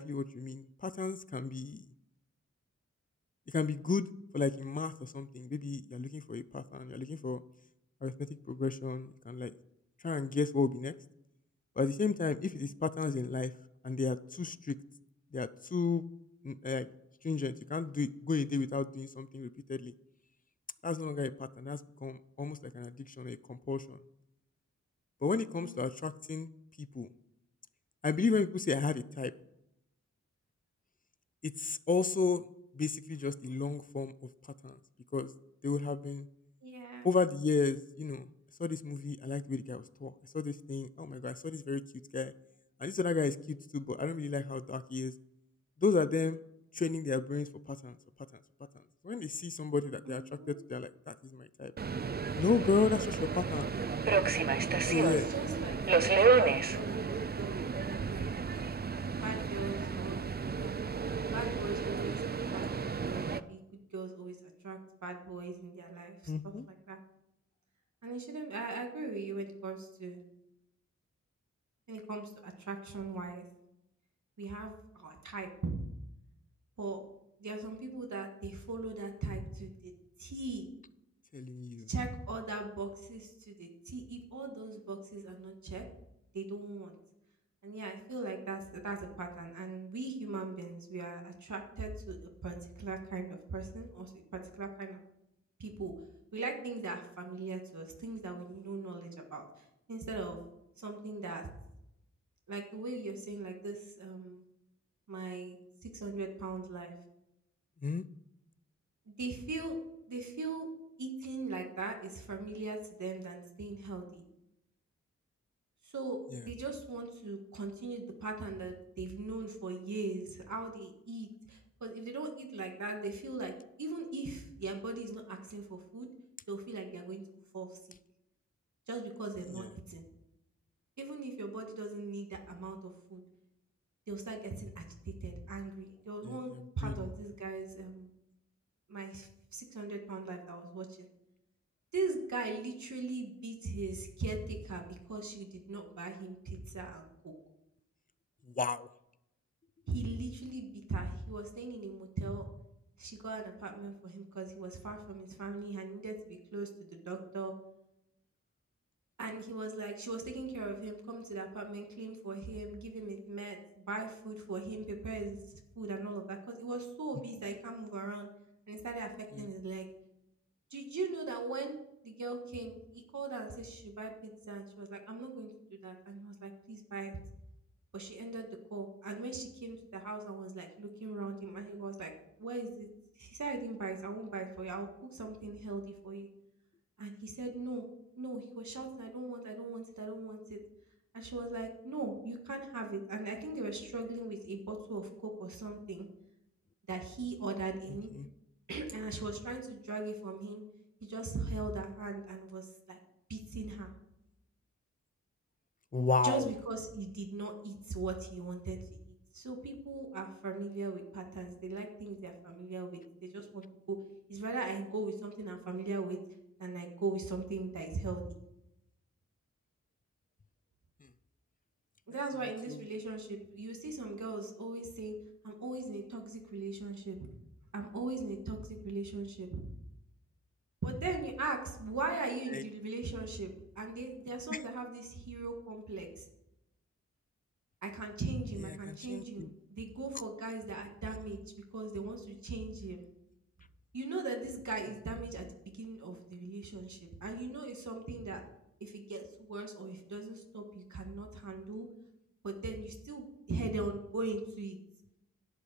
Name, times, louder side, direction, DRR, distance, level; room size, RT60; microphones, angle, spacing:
voice 1, 0.0-1.9 3.5-7.4 8.0-9.5 10.0-10.9 11.8-13.5 13.8-14.8 15.3-16.1 16.4-16.9 17.2-19.9 20.8-24.0 25.2-26.5 26.8-27.1 28.0-29.3 31.4-32.5 32.7-34.1 34.6-34.8 35.1-35.3 35.6-36.3 37.0-38.2 38.6-41.8 42.1-42.3 42.8-45.1 45.8-46.4 46.7-48.0 49.0-50.2 50.5-51.7 52.3-53.7 54.9-55.3 66.3-66.7 81.3-81.9 107.8-108.0 116.3-116.4 129.5-129.7 136.2-137.1 148.6-148.9 169.4-169.5 198.2-198.3 205.9-206.5 222.7-222.8 232.5-232.6 234.5-234.6 238.7-239.5, left 4 dB, 30° left, 17 dB, 0.4 m, -33 dB
voice 2, 36.6-37.1 50.1-50.6 54.8-58.7 59.2-60.2 60.5-60.7 61.3-62.7 63.0-67.0 68.0-70.2 71.9-73.5 74.4-75.7 76.8-77.0 77.4-79.9 80.2-80.7 81.9-85.8 86.3-86.9 87.6-95.0 95.6-95.9 96.3-99.4 99.9-100.4 100.8-101.5 102.5-104.4 105.1-105.6 105.8-106.9 109.1-109.8 110.1-110.7 111.0-114.2 115.9-116.2 116.5-123.5 123.8-126.1 126.5-127.2 127.5-127.8 128.9-130.0 131.0-133.2 134.1-138.1 138.9-141.1 141.9-147.3 149.9-152.4 153.0-157.5 159.2-165.4 165.8-168.3 168.7-169.9 170.7-175.5 175.8-177.2 177.9-182.1 182.4-182.9 183.2-186.3 187.0-187.9 188.1-190.6 191.1-196.1 196.9-198.1 198.7-200.6 201.0-203.0 203.3-203.9 206.2-208.8 209.3-214.0 214.3-216.2 216.6-218.3 222.1-225.1 225.4-227.3 227.7-229.6 230.8-236.2 237.8-243.0 243.9-248.4 248.8-251.9 252.4-254.8, right 3 dB, 75° right, 3 dB, 1.7 m, -40 dB
Subway metro underground, 51.8-63.4, right 5 dB, 35° right, 0.4 m, -31 dB
11.0 x 8.5 x 4.9 m, 0.82 s
wide cardioid pair, 85°, 29 cm